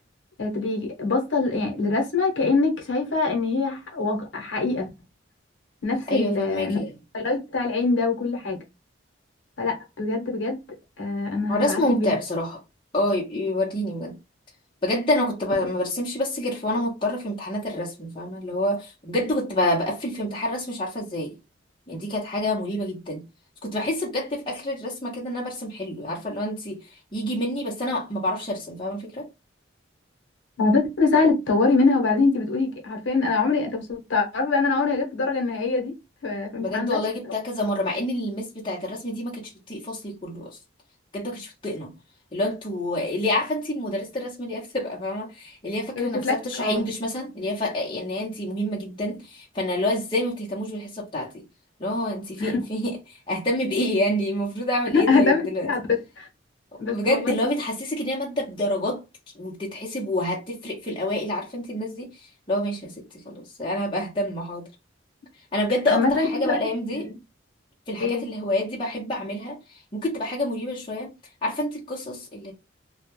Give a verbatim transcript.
آه، تبقي باصه ل- يعني للرسمه كانك شايفه ان هي ح- واقع- حقيقه، نفس ايوه ال نفس فهماكي. الهايلايت بتاع العين ده وكل حاجه. فلا بجد بجد، آه، هو انا رسم هبعت لك ممتع فيديو. بصراحة، اه يب- يوريني بجد. بجد انا كنت ب- ما برسمش بس غير في وانا مضطرة في امتحانات الرسم، فاهمة اللي هو بجد كنت ب- بقفل في امتحان الرسم مش عارفة ازاي. يعني دي كانت حاجة مريبة جدا. بس كنت بحس بجد في اخر الرسمة كده ان انا برسم حلو، عارفة اللي هو انت يجي مني، بس انا ما بعرفش ارسم، فاهمة الفكرة. على فكره سهل تطوري منها. وبعدين انت بتقولي عارفين انا عمري، طب تعرفي بقى ان انا عمري جبت الدرجه النهائيه دي في في امتحان بجد والله رسم. جبتها كذا مرة، مع ان المس بتاعت الرسم دي ما كانتش بتطيق فصلي كله اصلا. بجد ما كانتش بتطيقنا. اللي هو انتوا اللي عارفه انت مدرسه الرسم اللي هي بتبقى فاهمه، اللي هي فاكره نفسها بتلك بتشرح اه. انجلش مثلا، اللي هي ف... يعني انت مهمه جدا. فانا اللي هو ازاي ما بتهتموش بالحصه بتاعتي؟ اللي هو انت في في اهتم بايه يعني؟ المفروض اعمل ايه طيب هتعمل دلوقتي؟ حضرتك. بس بجد اللي هو والله بتحسسك ان هي ماده بدرجات وبتتحسب وهتفرق في الاوائل، عارفه انت الناس دي. اللي هو ماشي يا ستي خلاص انا هبقى اهتم، حاضر. انا بجد اكتر عامه حاجه بقى دلوقتي الايام دي في الحاجات ايه. الهوايات دي بحب اعملها. ممكن تبقى حاجه مريبه شويه. عارفه انت القصص اللي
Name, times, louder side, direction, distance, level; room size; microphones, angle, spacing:
voice 1, 0.4-4.9 5.8-6.8 7.1-8.6 9.6-10.6 11.0-12.1 30.6-35.9 36.2-37.0 46.0-46.8 52.4-52.6 54.9-55.8 56.2-56.3 56.8-57.5 65.9-66.6 66.9-67.0 68.0-68.2, left 3 dB, 70° left, 0.8 m, -24 dB
voice 2, 6.1-6.9 11.5-12.6 12.9-14.1 14.8-21.3 21.9-23.2 23.6-26.8 27.1-29.3 36.6-40.5 41.1-41.9 42.3-51.3 51.8-53.0 53.3-55.7 56.9-59.0 59.3-62.1 62.5-62.9 63.2-64.6 65.5-67.1 67.9-69.6 69.9-71.1 71.4-72.5, left 1 dB, 25° left, 0.7 m, -27 dB
2.2 x 2.1 x 3.0 m
head